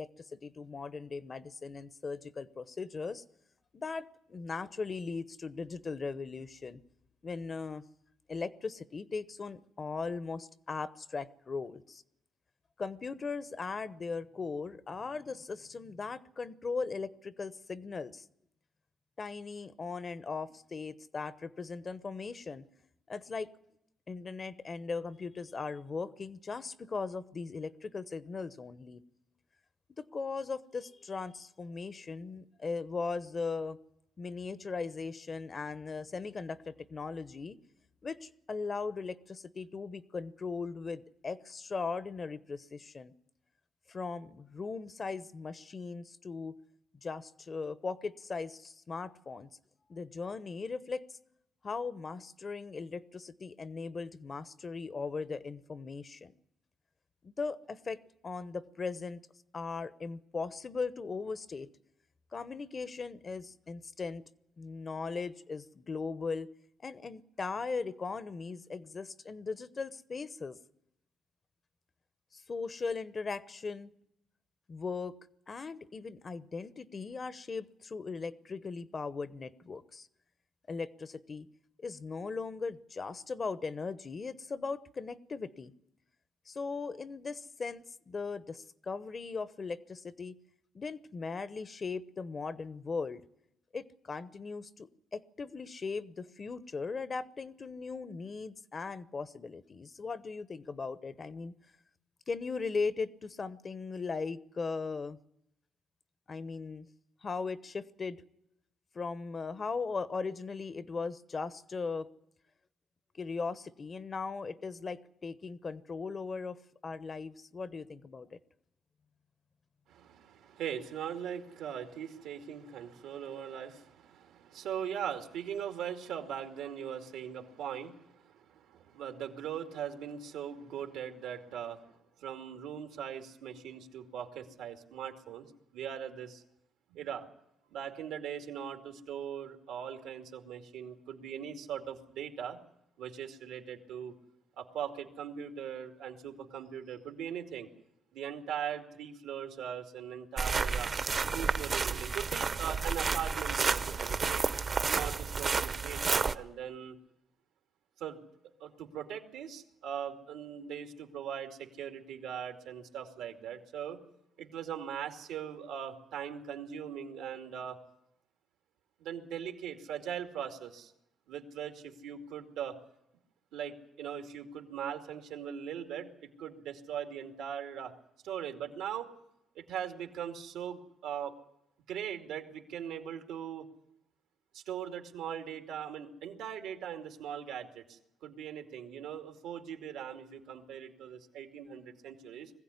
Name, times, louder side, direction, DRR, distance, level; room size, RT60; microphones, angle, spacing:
voice 1, 0.0-3.2 3.7-6.8 7.2-7.8 8.3-12.0 12.8-18.2 19.2-22.6 23.1-23.5 24.1-29.0 29.9-33.8 34.2-37.6 38.0-43.1 43.9-46.5 47.0-49.5 49.9-51.2 51.6-56.3 57.2-59.2 59.5-61.7 62.3-64.2 64.6-66.5 66.8-70.6 72.3-73.9 74.7-75.2 75.5-80.1 80.7-81.5 81.8-85.7 86.5-90.3 90.7-93.2 93.7-101.5 102.3-105.2 106.3-106.9 107.2-108.2 108.9-112.1 113.2-116.6 116.8-118.4, left 4 dB, 35° left, 15 dB, 0.9 m, -38 dB
voice 2, 119.9-135.5 135.7-136.4 136.9-137.3 137.7-142.6 143.0-144.1 144.6-147.7 148.1-150.9 151.3-154.5 154.9-157.0 158.0-158.2 158.6-164.0 164.4-167.8 169.0-170.9 171.3-172.8 173.5-177.9 178.2-179.1 179.6-181.3 181.9-183.7 184.5-192.5, right 8 dB, 90° right, 5 dB, 2.4 m, -40 dB
sound 1, 150.4-156.3, right 5 dB, 40° right, 0.9 m, -31 dB
21.0 x 15.5 x 9.7 m, 0.82 s
cardioid pair, 90°, 0 cm